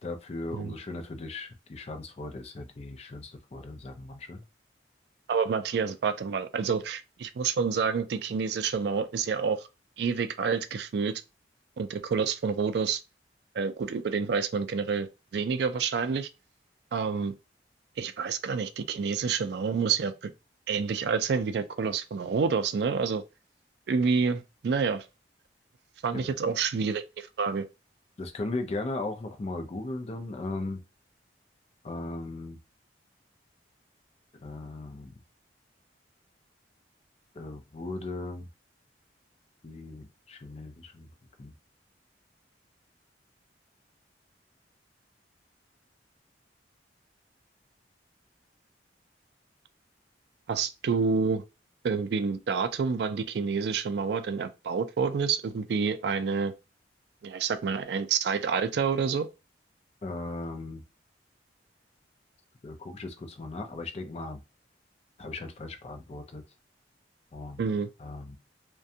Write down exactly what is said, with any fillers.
Dafür umso schöner für dich. Die Schadenfreude ist ja die schönste Freude, sagen manche. Aber Matthias, warte mal. Also ich muss schon sagen, die chinesische Mauer ist ja auch ewig alt gefühlt. Und der Koloss von Rhodos, äh, gut, über den weiß man generell weniger wahrscheinlich. Ähm, ich weiß gar nicht, die chinesische Mauer muss ja be- ähnlich alt sein wie der Koloss von Rhodos, ne? Also irgendwie, naja, fand ich jetzt auch schwierig, die Frage. Das können wir gerne auch noch mal googeln dann. Ähm, ähm, ähm, da wurde die chinesische. Okay. Hast du irgendwie ein Datum, wann die chinesische Mauer denn erbaut worden ist? Irgendwie eine, ja, ich sag mal, ein Zeitalter oder so? Ähm, da gucke ich jetzt kurz mal nach, aber ich denke mal, habe ich halt falsch beantwortet. Und Mhm. ähm,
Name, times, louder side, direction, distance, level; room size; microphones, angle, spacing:
voice 1, 0.0-4.4 26.1-26.3 28.2-30.8 31.8-32.6 34.3-35.1 37.3-38.5 39.6-41.1 41.4-41.5 60.0-60.8 62.6-64.4 65.2-66.4 67.3-67.7 68.0-68.4, left 2 dB, 35° left, 0.4 m, -37 dB
voice 2, 5.3-9.7 10.0-11.2 11.8-13.0 13.5-16.3 16.9-17.3 18.0-20.3 20.7-23.2 23.9-25.0 26.0-27.6 50.5-51.4 51.8-56.5 57.2-59.3 67.6-67.9, right 5 dB, 65° right, 0.3 m, -28 dB
2.4 x 2.2 x 2.7 m
head